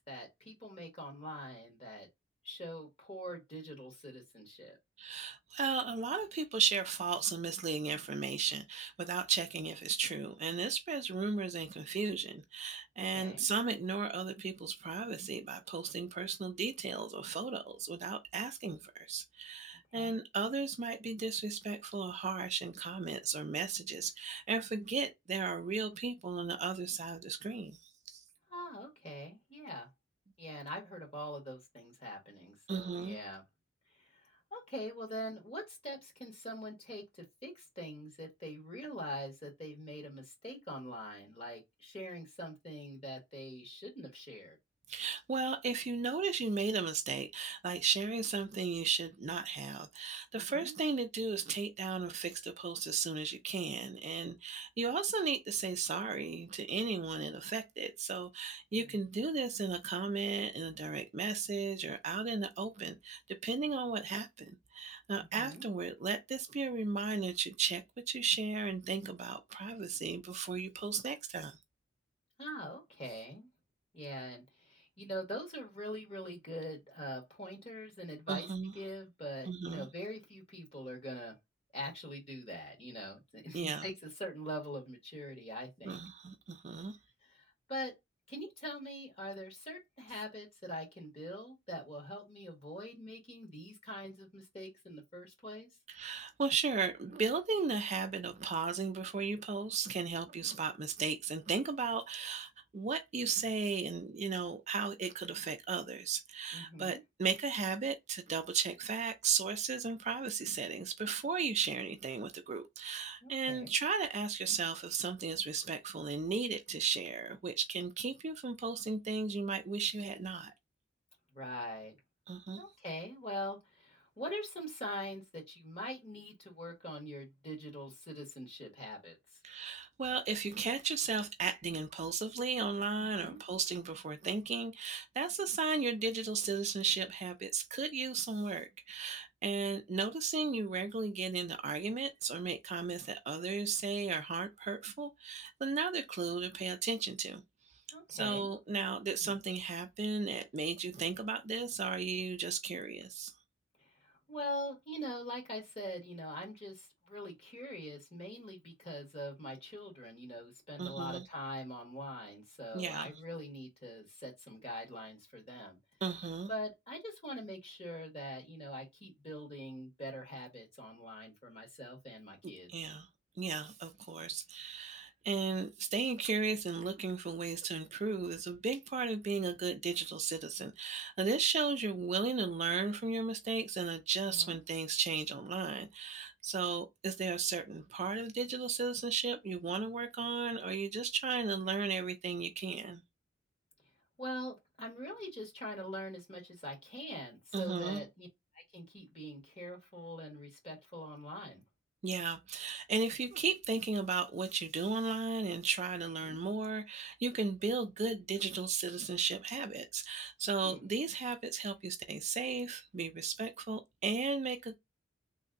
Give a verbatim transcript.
that people make online that show poor digital citizenship? Well, a lot of people share false and misleading information without checking if it's true, and this spreads rumors and confusion. And Okay. some ignore other people's privacy by posting personal details or photos without asking first. Okay. And others might be disrespectful or harsh in comments or messages and forget there are real people on the other side of the screen. Oh, okay. Yeah. Yeah, and I've heard of all of those things happening. So, hmm yeah. Okay, well then, what steps can someone take to fix things if they realize that they've made a mistake online, like sharing something that they shouldn't have shared? Well, if you notice you made a mistake, like sharing something you should not have, the first Hmm. thing to do is take down and fix the post as soon as you can. And you also need to say sorry to anyone it affected. So you can do this in a comment, in a direct message, or out in the open, depending on what happened. Now, Hmm. afterward, let this be a reminder to check what you share and think about privacy before you post next time. Oh, okay. Yeah, and you know, those are really, really good uh, pointers and advice to hmm give, but you know, hmm very few people are gonna actually do that. You know, it Yeah. takes a certain level of maturity, I think. Mhm, mhm. But can you tell me, are there certain habits that I can build that will help me avoid making these kinds of mistakes in the first place? Well, sure. Building the habit of pausing before you post can help you spot mistakes and think about what you say and, you know, how it could affect others. But Hmm. make a habit to double check facts, sources, and privacy settings before you share anything with the group. And Okay. try to ask yourself if something is respectful and needed to share, which can keep you from posting things you might wish you had not. Right. Mhm. Okay. Well, what are some signs that you might need to work on your digital citizenship habits? Well, if you catch yourself acting impulsively online or Hmm. posting before thinking, that's a sign your digital citizenship habits could use some work. And noticing you regularly get into arguments or make comments that others say are harm- hurtful, another clue to pay attention to. Okay. So, now, did something happen that made you think about this, or are you just curious? Well, you know, like I said, you know, I'm just really curious, mainly because of my children, you know, who spend a lot of hmm time online. So Yeah. I really need to set some guidelines for them. hmm But I just want to make sure that, you know, I keep building better habits online for myself and my kids. Yeah. Yeah, of course. And staying curious and looking for ways to improve is a big part of being a good digital citizen. And this shows you're willing to learn from your mistakes and adjust when things change online. So, is there a certain part of digital citizenship you want to work on, or are you just trying to learn everything you can? Well, I'm really just trying to learn as much as I can so Mm-hmm. that, you know, I can keep being careful and respectful online. Yeah. And if you keep thinking about what you do online and try to learn more, you can build good digital citizenship habits. So Hmm. these habits help you stay safe, be respectful, and make a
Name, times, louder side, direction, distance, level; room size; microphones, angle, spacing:
voice 1, 0.1-2.1 2.4-4.8 13.1-13.5 19.9-20.2 28.5-29.9 30.4-33.4 34.0-44.6 50.3-50.7 58.8-58.9 65.2-65.7 72.4-73.5 73.9-78.5 78.7-81.4 81.7-86.0 87.3-87.9 88.3-95.7 106.5-107.0 113.2-113.7 121.3-121.9 122.6-129.2 133.0-133.4 147.9-148.5 149.2-149.3 153.8-165.8 166.5-172.9 184.3-184.6 194.2-198.3 198.5-201.6 206.2-206.4 210.6-210.8, equal, 30° left, 1.5 m, -44 dB
voice 2, 5.0-27.8 28.1-28.2 32.7-33.2 44.9-71.6 78.3-78.7 79.5-79.9 83.5-83.9 85.8-87.0 95.9-120.5 122.3-122.6 129.4-147.4 148.1-153.3 160.8-161.3 162.7-163.1 166.0-166.5 172.7-173.1 173.4-193.0 197.5-198.0 202.0-214.8, right 5 dB, 35° right, 0.4 m, -35 dB
3.3 x 2.8 x 2.5 m
head